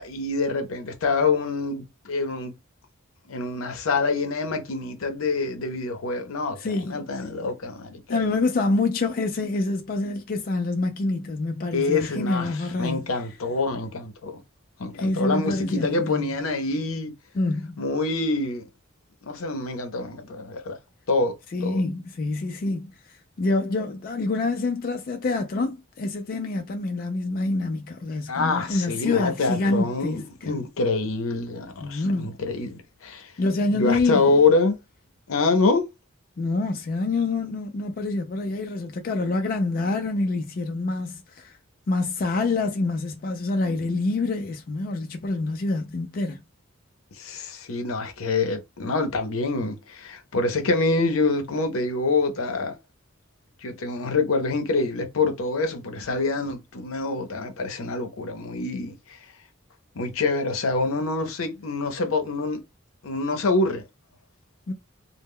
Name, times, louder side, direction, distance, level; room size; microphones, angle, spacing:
voice 1, 0.0-2.5 3.3-6.6 6.9-8.0 11.7-14.4 14.8-17.1 17.8-18.6 19.3-20.8 21.1-21.3 21.6-21.8 28.3-33.3 33.7-34.8 35.3-35.9 47.2-52.7 53.6-59.0 60.0-62.6 63.0-63.8, left 3 dB, 80° left, 0.6 m, -26 dB
voice 2, 6.6-7.0 8.1-13.1 14.9-16.3 17.3-17.8 21.5-30.6 31.8-32.3 33.4-34.3 36.4-41.6 41.9-46.4 64.7-64.8, left 3 dB, 45° left, 0.3 m, -26 dB
2.1 x 2.1 x 3.5 m
head